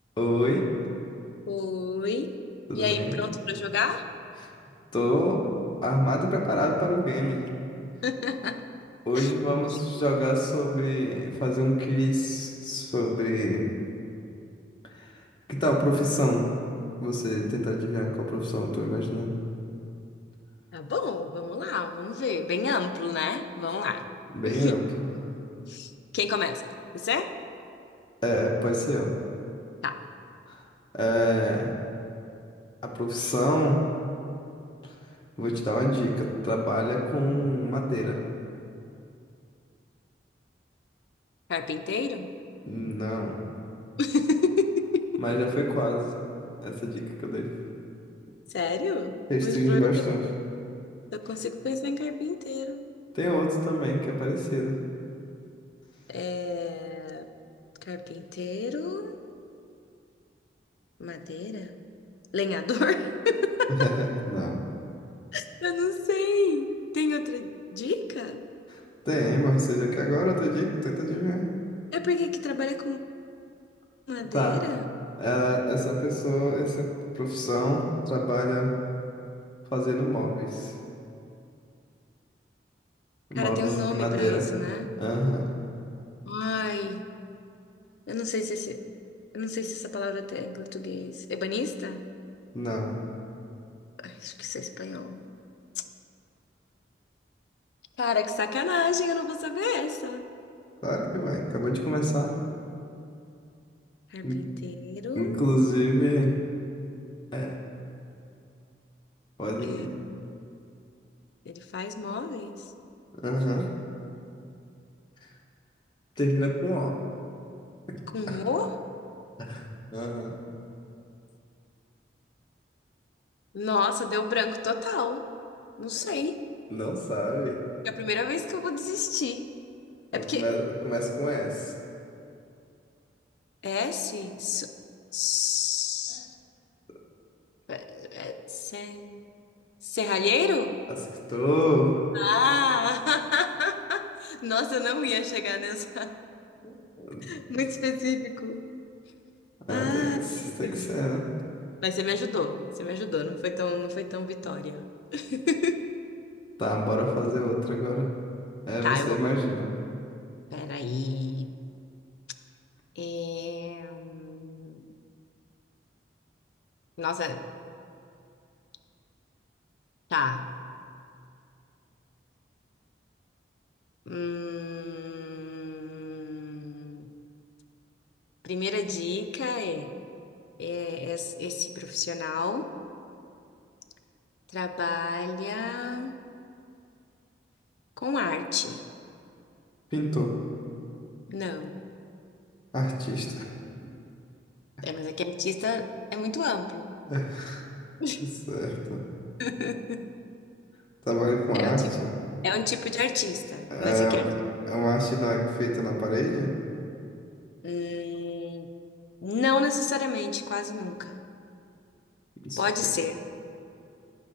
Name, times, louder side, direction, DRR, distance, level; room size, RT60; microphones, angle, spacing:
voice 1, 0.2-0.7 2.7-3.1 4.4-4.5 4.9-5.4 5.8-7.4 9.1-13.6 15.0-15.1 15.5-16.5 17.0-19.3 24.3-25.1 28.2-29.1 30.9-31.7 32.8-33.8 35.4-38.2 42.7-43.4 45.2-46.1 46.6-47.5 49.3-50.2 53.1-54.7 63.7-64.6 68.7-71.5 74.3-74.6 75.2-78.7 79.7-80.7 83.3-84.4 85.0-85.5 92.5-92.9 100.8-102.3 104.2-104.4 105.1-106.3 107.3-107.6 109.4-110.0 113.2-113.7 116.2-117.0 118.3-118.4 119.4-120.4 126.7-127.6 130.1-131.7 141.3-142.0 146.6-147.3 149.7-151.2 156.6-158.1 158.7-159.7 189.9-190.4 192.7-193.5 197.1-197.6 198.5-199.0 201.1-202.1 203.7-204.2 204.7-206.5 212.4-212.6, equal, 25° left, -1 dB, 0.7 m, -27 dB
voice 2, 1.5-2.3 2.7-4.0 8.0-8.6 9.2-9.3 9.7-9.8 20.7-24.0 24.4-24.8 25.6-26.6 26.9-27.3 29.8-30.0 41.5-42.4 44.0-45.2 48.5-49.9 51.1-52.8 56.1-57.3 57.9-59.2 61.0-61.8 62.3-63.9 65.3-68.4 71.9-73.0 74.1-74.9 83.4-84.9 86.3-87.1 88.1-88.8 89.3-92.1 94.0-95.2 95.8-95.9 98.0-100.2 104.1-105.4 109.6-109.9 111.5-112.6 118.1-118.7 123.5-125.2 125.8-126.4 127.8-129.4 130.1-130.5 133.6-134.7 135.1-136.3 137.7-139.2 139.8-140.8 142.1-146.1 147.2-148.6 149.7-150.2 150.5-151.0 151.8-155.8 158.8-159.3 160.5-161.5 163.0-164.9 167.0-167.4 170.1-170.4 174.1-177.1 178.4-179.9 180.6-182.7 184.5-186.1 188.0-188.8 191.3-191.7 194.8-196.9 198.0-198.2 199.4-200.1 201.5-201.8 202.4-204.2 207.6-208.7 209.2-211.2 212.6-213.2, left 5 dB, 70° left, 9 dB, 0.4 m, -29 dB
8.5 x 5.6 x 3.9 m, 2.5 s
head